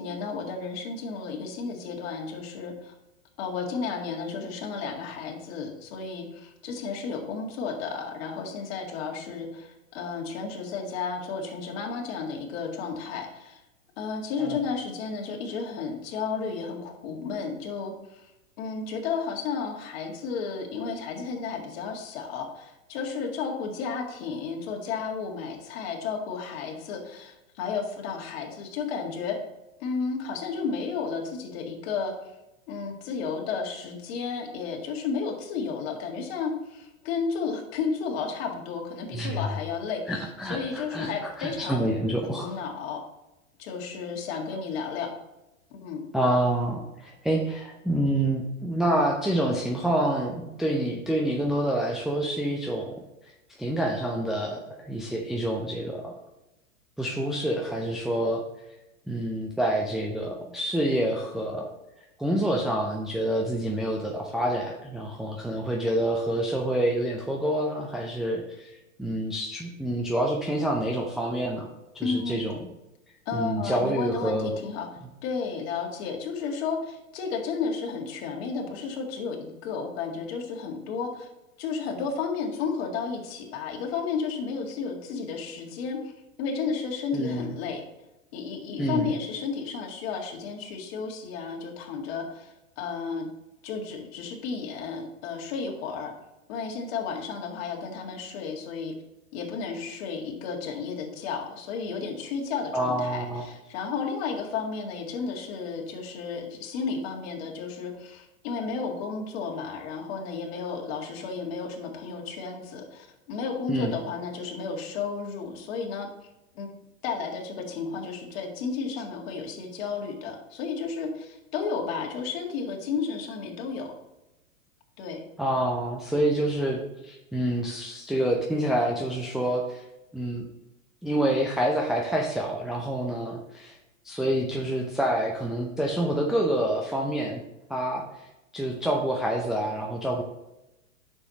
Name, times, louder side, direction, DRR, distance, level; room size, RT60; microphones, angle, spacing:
voice 1, 0.0-2.9 3.4-13.6 14.0-18.3 18.6-29.4 29.8-32.1 32.7-42.0 42.3-43.0 43.6-45.1 45.7-46.0 72.0-72.4 73.3-74.9 75.2-81.3 81.6-86.1 86.4-87.8 88.3-93.3 93.6-96.1 96.5-98.9 99.3-116.1 116.6-116.7 117.0-123.9 125.0-125.2, left 5 dB, 45° left, 1 dB, 1.9 m, -33 dB
voice 2, 40.1-42.5 46.1-52.9 53.6-56.1 57.0-58.4 59.1-61.7 62.2-68.7 69.0-71.7 71.9-72.6 73.3-74.5 87.1-87.5 88.8-89.0 102.7-103.4 113.7-113.9 125.4-129.8 130.1-130.5 131.0-133.8 134.0-137.4 137.7-138.1 138.5-140.2, right 1 dB, ahead, -1 dB, 0.6 m, -27 dB
9.6 x 6.5 x 3.0 m, 0.96 s
hypercardioid pair, 105°, 40 cm